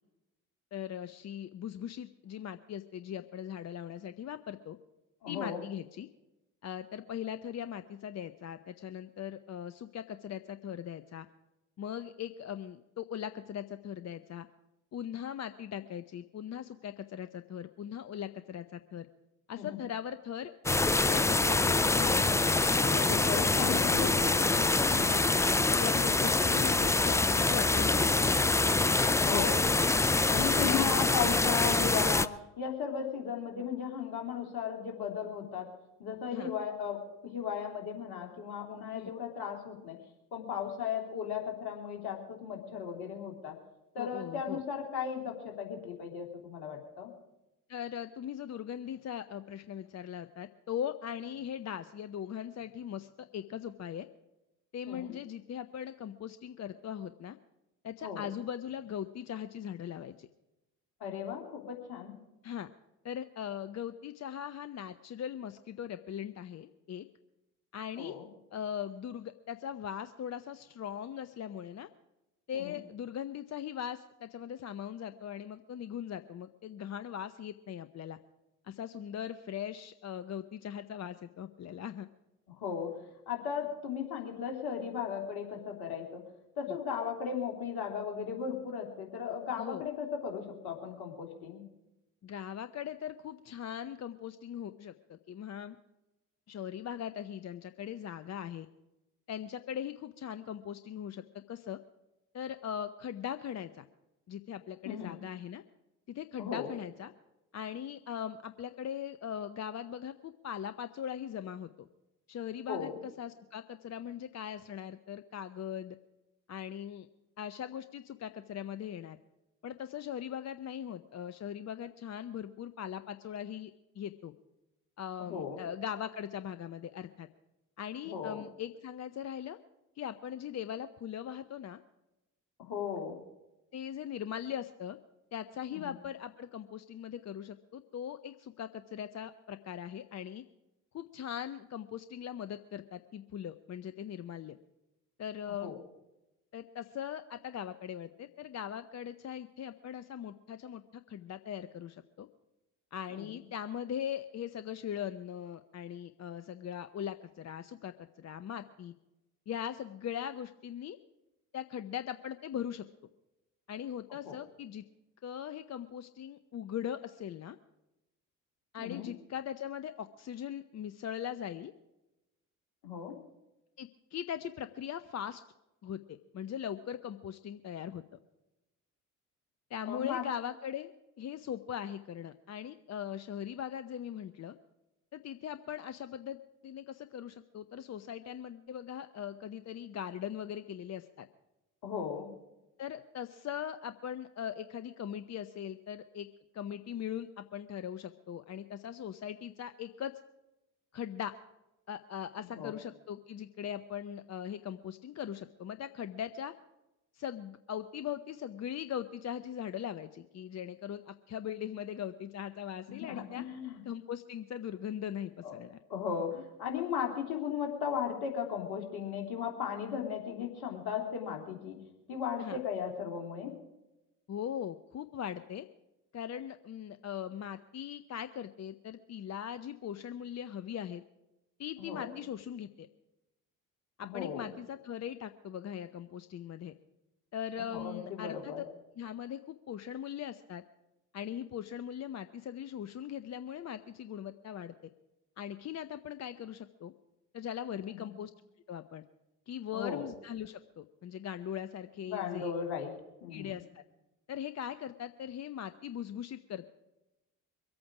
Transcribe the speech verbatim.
तर अशी भुसभुशीत जी माती असते, जी आपण झाडं लावण्यासाठी वापरतो, ती हो. माती घ्यायची. अ, तर पहिला थर या मातीचा द्यायचा. त्याच्यानंतर अ, सुक्या कचऱ्याचा थर द्यायचा. मग एक अं, तो ओला कचऱ्याचा थर द्यायचा. पुन्हा माती टाकायची, पुन्हा सुक्या कचऱ्याचा थर, पुन्हा ओल्या कचऱ्याचा थर. हं, असं हं, हं. थरावर थर पुन्हा पावसाळा, हिवाळा या सर्व सीझनमध्ये म्हणजे हंगामानुसार जे बदल होतात. जसं हां. हिवाळ्या अ, हिवाळ्यामध्ये म्हणा किंवा उन्हाळ्यात हं. एवढा त्रास होत नाही. पण पावसाळ्यात ओल्या कचऱ्यामुळे जास्तच मच्छर वगैरे होतात. हो, तर अ, हो, हो. त्यानुसार काय दक्षता घेतली पाहिजे असं तुम्हाला वाटतं? तर अ, तुम्ही जो दुर्गंधीचा अ, प्रश्न विचारला होता, तो आणि हे डास या दोघांसाठी मस्त एकच उपाय आहे. ते हं. म्हणजे जिथे आपण कंपोस्टिंग करतो आहोत ना, त्याच्या हो. आजूबाजूला गवती चहाची झाडं लावायची. अरे वाह! खूपच छान. हां. तर अ, गवती चहा हा नॅचरल मस्किटो रिपेलेंट आहे एक हो. आणि अ, दुर्ग त्याचा वास थोडासा स्ट्राँग असल्यामुळे ना, हं, ते हं. दुर्गंधीचाही वास त्याच्यामध्ये सामावून जातो आणि मग तो निघून जातो. मग ते घाण वास येत नाही आपल्याला. असा सुंदर फ्रेश अ, गवती चहाचा वास येतो आपल्याला. हो. आता तुम्ही सांगितलं शहरी भागाकडे कसं करायचं. हं. तसंच गावाकडे मोकळी जागा वगैरे भरपूर असते. तर अ, हो. गावाकडे कसं करू शकतो आपण कंपोस्टिंग? गावाकडे तर खूप छान कंपोस्टिंग होऊ शकतं किंवा शहरी भागातही ज्यांच्याकडे जागा आहे, त्यांच्याकडेही खूप छान कंपोस्टिंग होऊ शकतं. कसं? तर अ, खड्डा खणायचा. जिथे आपल्याकडे हं, जागा हं. आहे ना, तिथे हो. खड्डा खणायचा आणि अं, आपल्याकडे अ, गावात बघा खूप पालापाचोळाही जमा होतो. शहरी हो. भागात कसा सुका कचरा म्हणजे काय असणार? तर कागद आणि अशा गोष्टीच सुक्या कचऱ्यामध्ये येणार. पण तसं शहरी भागात नाही होत. अ, शहरी भागात छान भरपूर पालापाचोळाही येतो. अं, हो. अ, गावाकडच्या भागामध्ये अर्थात. आणि हो. अं, एक सांगायचं राहिलं, की आपण जी देवाला फुलं वाहतो ना, हो. ते जे निर्माल्य असतं, त्याचाही हं, हं. वापर आपण कंपोस्टिंगमध्ये करू शकतो. तो एक सुका कचऱ्याचा प्रकार आहे आणि खूप छान कंपोस्टिंगला मदत करतात ही फुलं, म्हणजे ते निर्माल्य. तर अ, हो. तर तसं आता गावाकडे वळते. तर गावाकडच्या इथे आपण असा मोठाच्या मोठा खड्डा तयार करू शकतो आणि हं. त्यामध्ये हे सगळं शिळं अन्न आणि अ, सगळा ओला कचरा, सुका कचरा, माती ह्या सगळ्या गोष्टींनी त्या खड्ड्यात आपण ते भरू शकतो. आणि होतं हो. असं, की जितकं हे कंपोस्टिंग उघडं असेल ना आणि हं. जितका त्याच्यामध्ये ऑक्सिजन मिसळला जाईल, हो. तितकी त्याची प्रक्रिया फास्ट होते. म्हणजे लवकर कंपोस्टिंग तयार होतं. अ, त्यामुळे मात गावाकडे हे सोपं आहे करणं आणि अ, शहरी भागात जे मी म्हटलं, तर तिथे आपण अशा पद्धतीने कसं करू शकतो, तर सोसायट्यांमध्ये बघा अ, कधीतरी गार्डन वगैरे केलेले असतात. हो. तर तसं आपण अ, एखादी कमिटी असेल, तर एक कमिटी मिळून आपण ठरवू शकतो आणि तसा सोसायटीचा एकच खड्डा अ, अ, असा हो. करू शकतो, की जिकडे आपण अ, हे कंपोस्टिंग करू शकतो. मग त्या खड्ड्याच्या सग अवती-भवती सगळी गवती चहाची झाडं लावायची, की जेणेकरून अख्ख्या बिल्डिंगमध्ये गवती चहाचा वास येईल आणि त्या कंपोस्टिंगचा दुर्गंध नाही अ, पसरणार. हो. आणि मातीची गुणवत्ता वाढते का कंपोस्टिंगने किंवा पाणी धरण्याची जी क्षमता असते मातीची, ती वाढते हां. का या सर्वमुळे? हो, खूप वाढते. कारण अं, अ, माती काय करते, तर तिला जी पोषणमूल्य हवी आहेत, ती ती हो. माती शोषून घेते. आपण हो. एक मातीचा थरही टाकतो बघा या कंपोस्टिंगमध्ये. तर हो, अं, अगदी अर्थातच बरोबर. ह्यामध्ये खूप पोषणमूल्य असतात आणि ही पोषणमूल्य माती सगळी शोषून घेतल्यामुळे मातीची गुणवत्ता वाढते. आणखीन आता आपण काय करू शकतो, तर ज्याला वर्मी हं, कंपोस्ट म्हणतो आपण, की हो. वर्म्स घालू शकतो. म्हणजे गांडुळासारखे जे गांडूळ राईट. किडे हं. असतात. तर हे काय करतात, तर हे माती भुसभुशीत करतात.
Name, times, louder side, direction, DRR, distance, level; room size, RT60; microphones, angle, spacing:
voice 1, 0.7-4.8 5.3-6.1 6.6-11.3 11.8-14.5 14.9-19.1 19.5-20.5 21.0-22.4 22.8-24.1 24.9-25.3 25.8-28.4 30.6-30.9 36.3-36.5 38.9-39.1 44.0-44.6 47.7-54.1 54.7-57.4 57.8-60.3 62.4-62.7 63.0-67.1 67.7-68.2 68.5-71.9 72.5-78.2 78.6-82.1 86.7-86.8 89.6-89.8 92.2-95.8 96.5-98.7 99.3-101.8 102.3-103.8 104.3-105.6 106.1-107.1 107.5-111.9 112.3-116.0 116.5-117.1 117.4-119.2 119.6-124.3 125.0-127.3 127.8-129.6 130.0-131.8 133.7-135.0 135.3-140.4 140.9-144.6 145.2-145.7 146.5-152.3 152.9-158.9 159.5-161.0 161.5-162.8 163.7-164.8 165.2-167.6 168.7-171.7 173.8-175.4 175.8-178.2 179.7-180.9 181.2-184.6 185.1-186.4 186.6-191.3 192.8-196.3 196.5-200.1 200.9-201.3 201.9-206.5 207.1-213.4 213.8-215.8 222.4-222.6 224.3-225.7 226.1-231.0 231.6-232.9 234.0-236.7 237.3-238.5 239.0-240.6 241.1-244.7 245.4-246.9 247.3-248.3 248.7-249.0 249.5-252.5 253.3-253.8 254.3-256.7, left 9 dB, 40° left, 11 dB, 0.7 m, -40 dB
voice 2, 5.2-5.6 19.5-19.9 23.1-24.7 25.9-26.0 29.2-29.7 30.3-35.7 36.0-40.0 40.3-43.6 43.9-47.1 54.8-55.1 58.0-58.3 61.0-62.2 68.0-68.3 72.5-72.8 82.6-82.9 83.3-86.2 86.6-91.6 104.8-105.1 106.4-106.7 112.7-113.0 125.3-125.6 128.0-128.4 132.6-133.2 135.7-135.9 145.6-145.8 153.1-153.3 164.2-164.4 168.8-169.1 172.8-173.2 179.8-180.2 191.8-192.3 202.5-202.7 213.0-213.8 215.4-215.6 215.9-221.8 222.1-223.6 231.8-232.1 234.0-234.5 237.6-238.6 248.0-248.1 249.7-250.1 252.1-252.9 253.2-253.5, left 7 dB, 60° left, 2 dB, 3.2 m, -36 dB
sound 1, 20.7-32.3, left 3 dB, 5° left, 0.4 m, -25 dB
23.5 x 8.7 x 4.9 m, 0.96 s
figure-of-eight pair, 45°, 43 cm